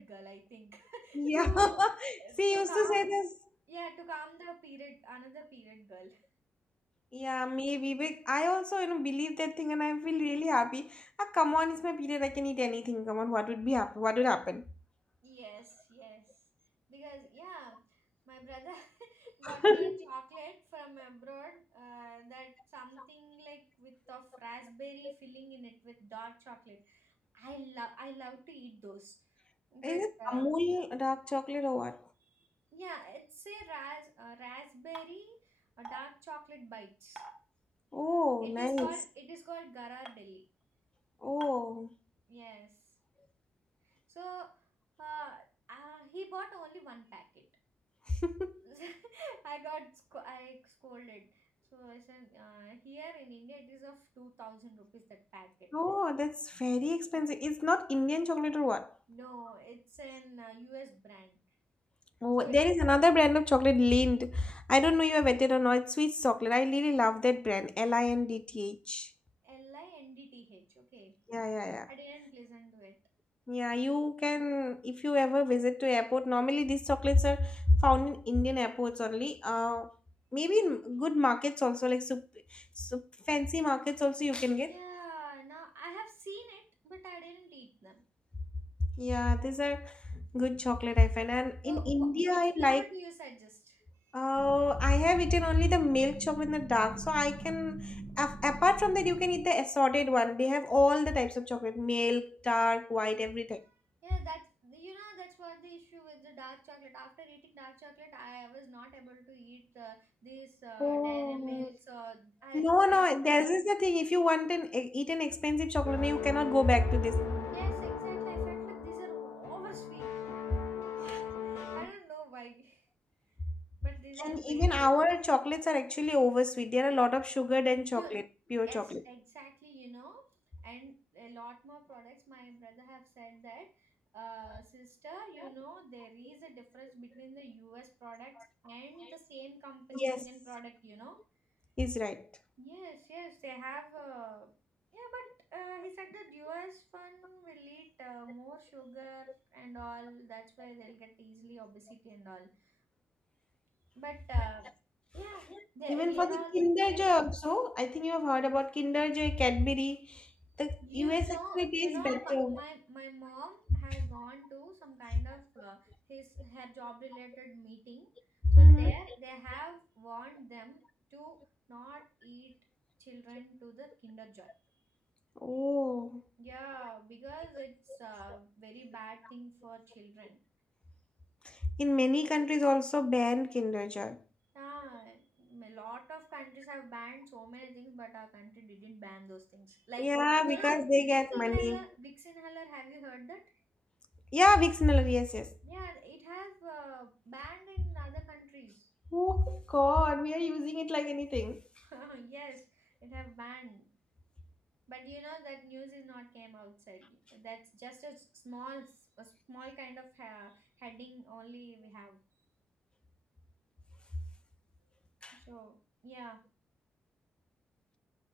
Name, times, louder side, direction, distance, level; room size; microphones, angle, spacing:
voice 1, 0.0-1.8 2.2-3.1 3.7-6.2 7.4-7.6 15.2-16.2 16.9-17.8 18.3-27.1 27.3-29.1 29.7-30.5 32.4-32.5 32.7-37.2 38.4-40.4 42.3-42.7 44.1-44.5 45.0-47.4 48.7-51.4 51.7-55.7 56.8-56.9 59.1-61.4 62.3-62.6 69.4-71.1 71.9-72.9 84.6-88.0 91.6-94.1 104.0-113.5 117.5-120.1 121.0-122.8 123.8-124.8 127.8-128.1 128.7-130.3 130.6-138.3 138.6-141.2 142.6-144.5 144.9-152.5 154.0-154.7 155.1-155.5 155.7-156.5 156.9-157.0 160.8-165.8 166.1-168.1 168.6-170.8 171.1-171.4 171.7-172.5 173.0-174.5 175.6-175.7 176.4-180.4 184.5-190.1 190.4-193.4 195.6-198.9 201.8-203.9 204.9-208.9 209.2-212.2 215.3-215.8 216.0-216.4, right 4 dB, 65° right, 1.1 m, -47 dB
voice 2, 1.2-3.3 7.1-14.6 19.4-20.0 29.8-32.0 37.9-38.9 41.2-41.9 48.2-48.7 55.7-58.9 62.2-69.1 71.3-71.9 73.5-79.9 80.3-82.2 82.5-84.8 89.0-90.0 90.3-92.8 94.1-103.6 110.8-111.7 112.5-117.2 124.2-128.2 128.5-129.0 139.9-140.2 141.8-142.3 155.5-155.6 155.9-160.3 160.6-162.6 168.4-168.9 175.4-176.2 181.8-184.2 190.0-191.8 194.3-195.5 199.1-201.6 215.2-215.4, left 2 dB, 25° left, 0.4 m, -29 dB
sound 1, 34.9-35.0 35.8-36.0 37.2-37.3 38.8-39.0 40.0-40.1 41.4-41.5, right 3 dB, 15° right, 1.1 m, -44 dB
sound 2, 94.4-99.4, right 3 dB, 35° right, 0.7 m, -44 dB
sound 3, 115.8-121.9, left 8 dB, 85° left, 0.6 m, -38 dB
5.1 x 2.4 x 4.0 m
cardioid pair, 65°, 5 cm